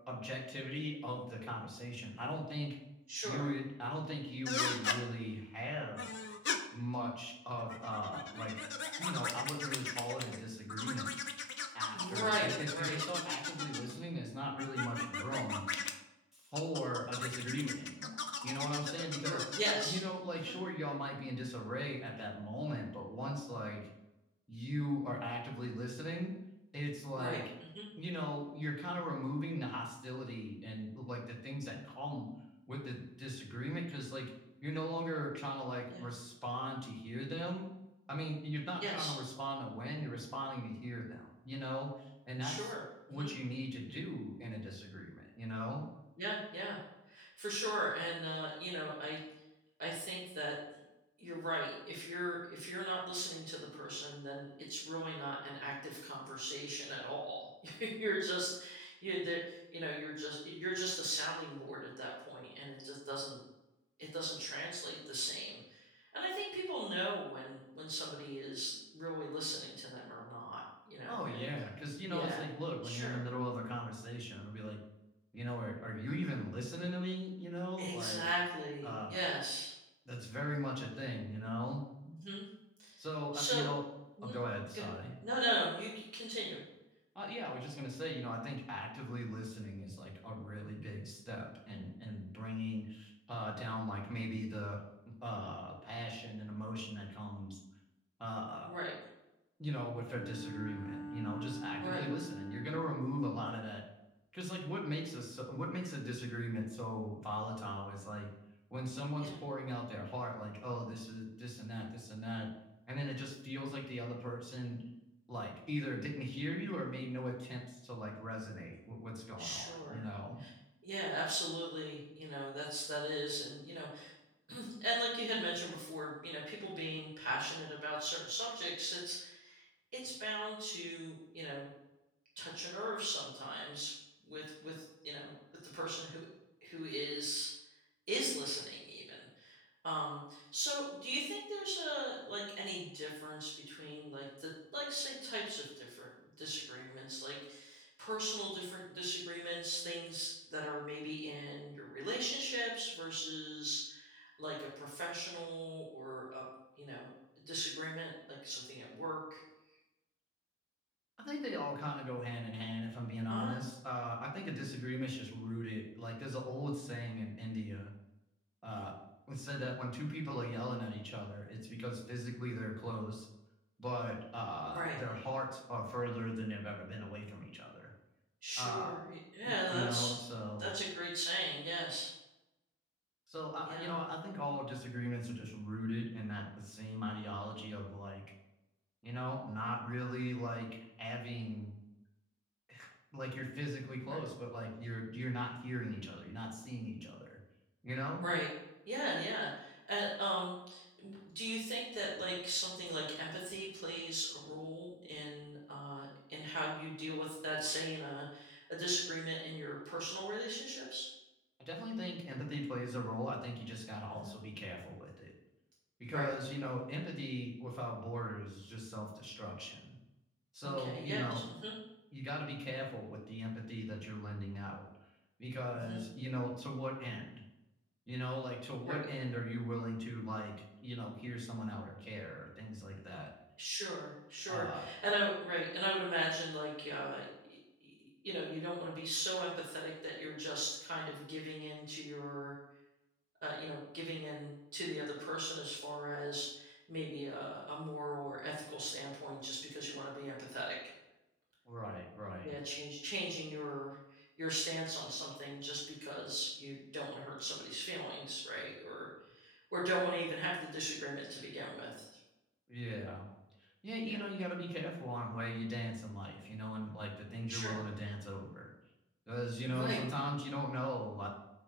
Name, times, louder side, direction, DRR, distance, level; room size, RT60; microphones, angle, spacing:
voice 1, 0.1-2.8 3.2-6.0 6.7-8.6 9.0-11.1 11.7-15.6 16.3-18.2 18.4-19.4 19.8-23.8 24.5-26.4 26.7-27.4 28.0-32.3 32.7-34.3 34.6-37.7 38.1-42.7 43.1-45.9 71.1-74.8 75.3-78.2 78.8-79.1 80.1-81.8 83.0-83.8 84.2-85.1 87.2-94.8 95.1-97.6 98.2-98.7 99.6-103.8 104.3-108.3 108.7-112.5 112.9-114.8 115.3-120.4 161.2-167.9 168.6-169.0 169.3-173.3 173.8-177.9 178.6-178.9 179.7-180.7 183.3-188.2 189.0-191.7 192.7-197.3 197.8-198.3 211.6-215.3 216.0-219.9 220.5-221.4 222.1-224.8 225.4-227.4 228.1-230.5 230.8-233.3 234.5-234.9 251.7-252.5 262.7-263.3 263.8-268.7 269.3-271.3, equal, 5° right, -5 dB, 1.8 m, -41 dB
voice 2, 3.1-3.5 11.9-13.0 19.2-20.0 20.4-20.6 27.2-27.4 27.7-27.9 35.9-36.0 38.8-39.1 42.4-42.8 43.1-43.3 46.2-46.8 47.1-49.2 49.8-50.6 51.2-63.4 64.0-70.6 70.9-71.5 72.1-72.4 72.8-73.2 77.8-79.7 82.1-82.4 82.8-83.1 83.3-83.7 84.2-84.4 84.7-84.9 85.2-86.6 98.6-98.9 101.8-102.1 109.2-109.3 119.4-120.0 120.4-120.5 120.8-124.1 124.5-129.7 129.9-131.7 132.4-133.9 134.3-135.3 135.6-136.3 136.6-137.5 138.1-146.1 146.4-156.4 156.8-157.1 157.5-158.1 158.4-159.4 163.3-163.5 174.7-175.0 178.4-180.2 180.6-182.1 183.7-184.0 194.0-194.2 198.2-198.5 198.9-211.1 214.1-214.3 216.1-216.3 220.6-221.7 225.8-226.0 228.8-229.0 233.6-242.6 243.4-250.9 252.4-262.2 264.0-264.2 267.5-267.8 269.7-270.0, right 1 dB, 50° right, -4 dB, 2.0 m, -40 dB
sound 1, 4.4-5.0 6.0-6.6 7.6-10.4 10.7-14.0 14.6-15.9 16.5-20.0, left 6 dB, 70° left, 0.7 m, -39 dB
Bowed string instrument, 100.0-103.1, right 1 dB, 30° left, 0.9 m, -45 dB
8.6 x 3.1 x 6.5 m, 0.91 s
head